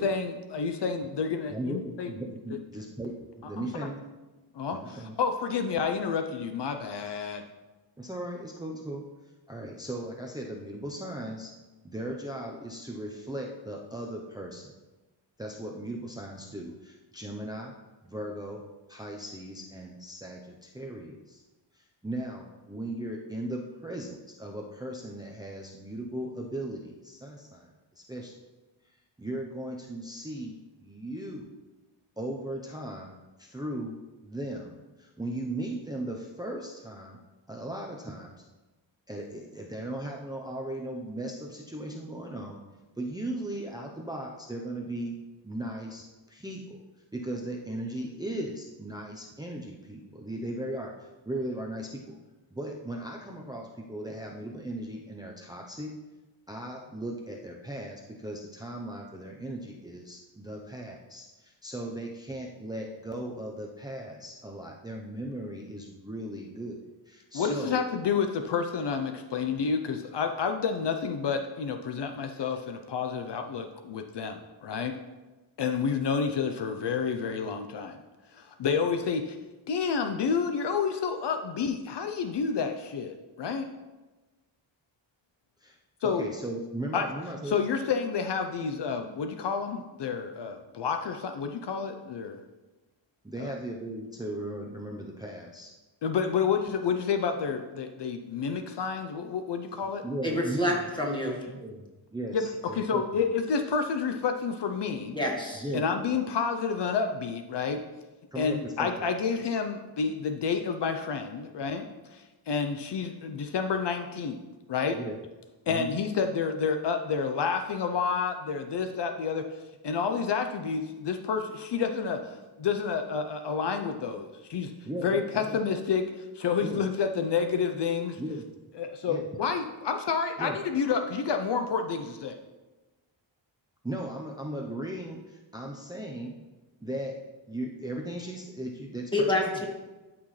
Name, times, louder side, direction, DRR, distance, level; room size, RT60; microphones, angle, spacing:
voice 1, 0.0-2.1 3.6-3.7 4.5-7.4 67.3-74.9 75.6-78.0 78.3-79.4 79.7-83.7 86.0-86.3 86.9-87.1 87.5-92.4 93.4-93.5 96.0-100.0 102.3-105.2 105.7-107.8 108.4-111.9 112.1-114.4 114.7-115.0 115.7-119.5 119.8-124.7 125.0-128.2 128.8-132.4, left 6 dB, 60° left, 6 dB, 0.7 m, -29 dB
voice 2, 1.5-4.0 4.7-5.2 8.0-11.5 11.8-14.7 15.4-17.7 18.1-18.6 18.9-21.4 21.7-28.3 29.2-31.5 32.2-33.1 33.4-34.0 34.2-37.2 37.5-38.3 39.1-42.6 43.0-45.2 45.4-46.8 47.1-52.2 52.5-55.9 56.5-67.8 85.6-85.8 86.0-87.6 93.2-95.7 99.8-100.9 101.5-101.9 102.1-103.3 105.5-105.8 108.3-108.9 115.0-115.2 115.7-116.0 124.9-125.6 126.6-126.8 128.2-128.4 129.1-129.3 130.4-130.6 133.8-136.4 136.8-137.2 137.5-139.6, right 1 dB, 10° right, 0 dB, 0.7 m, -37 dB
voice 3, 100.2-101.4 105.1-105.7 139.1-139.6, left 1 dB, 10° left, -1 dB, 1.8 m, -27 dB
12.5 x 6.0 x 3.2 m, 1.2 s
wide cardioid pair, 110°, 47 cm